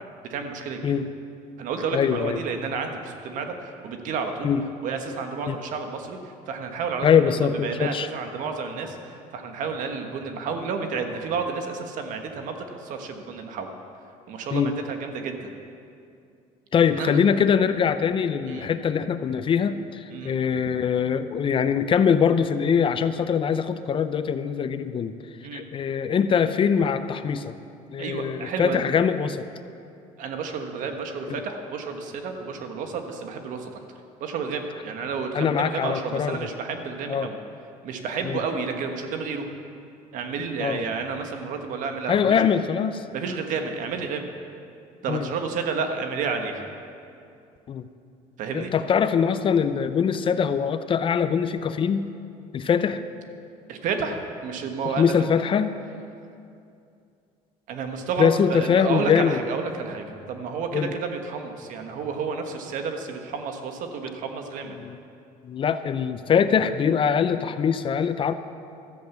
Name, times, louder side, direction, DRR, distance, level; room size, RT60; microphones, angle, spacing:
voice 1, 0.3-0.9 1.6-4.5 4.8-13.7 14.3-15.5 16.9-17.2 18.5-18.7 20.1-20.6 25.4-25.6 28.0-28.8 30.2-33.7 34.2-37.4 37.8-39.5 40.1-42.4 43.1-44.3 45.0-46.7 48.4-48.7 53.7-55.1 57.7-64.8, right 5 dB, 65° right, 5 dB, 1.4 m, -31 dB
voice 2, 1.9-2.4 4.4-4.6 5.5-5.6 7.0-8.1 14.5-14.7 16.7-25.1 25.5-27.5 27.9-29.4 35.3-36.5 37.1-37.3 38.2-38.4 40.6-40.8 42.1-43.0 45.1-45.3 47.7-47.8 48.5-52.1 52.5-53.0 54.9-55.8 58.2-59.4 60.7-60.9 64.8-65.0 65.4-68.3, left 7 dB, 35° left, 11 dB, 0.6 m, -23 dB
13.0 x 7.9 x 7.1 m, 2.5 s
cardioid pair, 105°, 14 cm